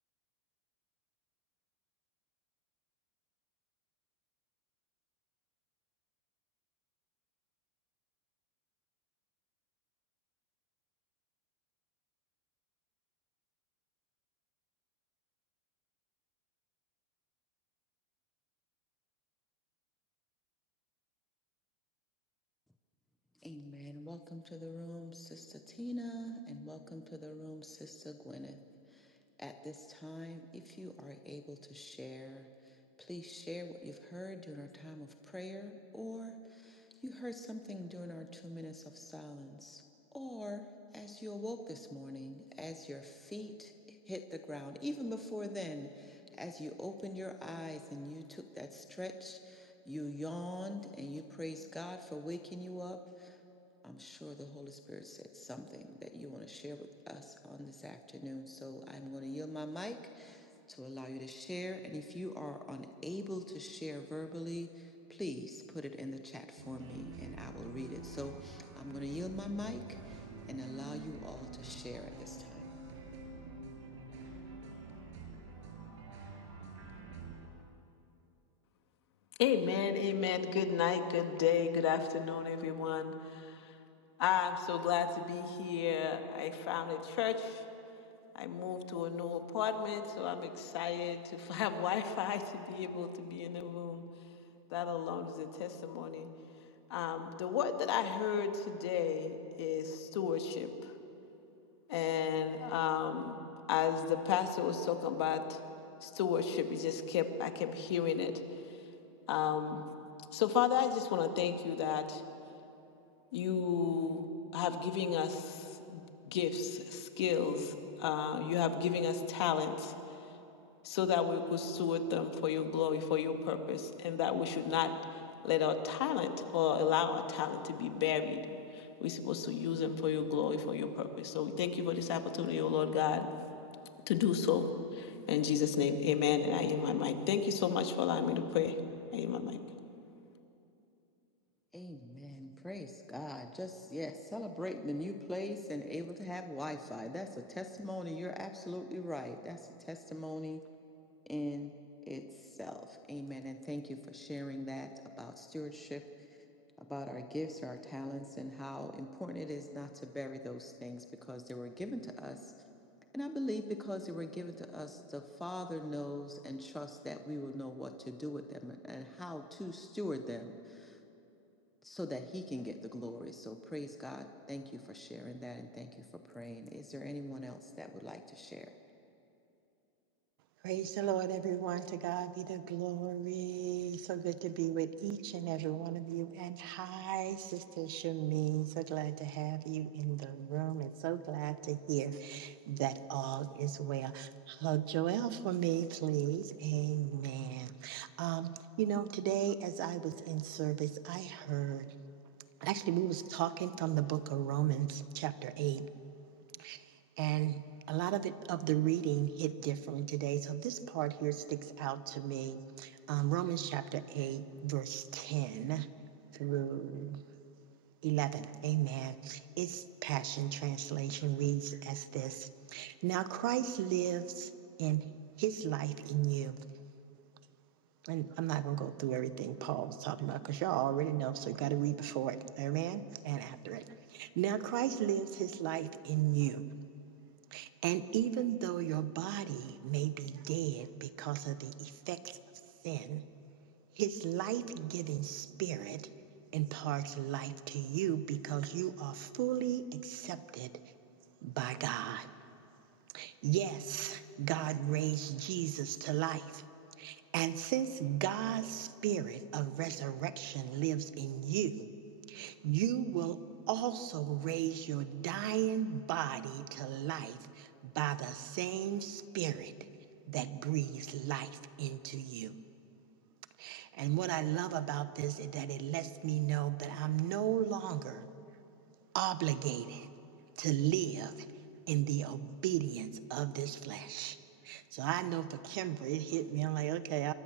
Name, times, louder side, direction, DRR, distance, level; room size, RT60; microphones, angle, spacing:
voice 1, 23.4-28.6 28.9-39.9 40.1-53.4 53.8-72.7 141.7-150.6 151.3-151.8 152.0-156.5 156.8-162.7 163.1-171.0 171.8-178.7, left 1 dB, ahead, 5 dB, 0.7 m, -43 dB
sound 1, 66.6-77.5, right 4 dB, 80° right, 6.3 m, -48 dB
voice 2, 79.4-83.6 84.2-87.6 88.3-94.0 94.7-96.3 96.9-100.9 101.9-103.4 103.7-105.6 106.0-108.3 109.3-109.8 110.3-112.2 113.3-114.2 114.5-119.9 120.8-128.4 128.7-133.3 134.1-138.8 139.1-139.6, left 8 dB, 60° left, 6 dB, 2.1 m, -33 dB
voice 3, 180.6-201.9 202.6-205.9 206.5-215.9 216.3-217.2 218.0-224.5 224.8-226.6 228.0-236.7 237.5-242.4 242.8-243.2 243.9-246.1 246.5-250.7 251.4-252.3 253.1-256.6 257.0-261.9 262.3-263.4 263.7-269.7 270.3-272.6 273.6-278.3 279.1-280.1 280.6-281.5 281.9-284.4 284.6-287.3, right 12 dB, 50° right, 14 dB, 0.9 m, -35 dB
26.0 x 23.5 x 7.3 m, 2.8 s
supercardioid pair, 170°, 15 cm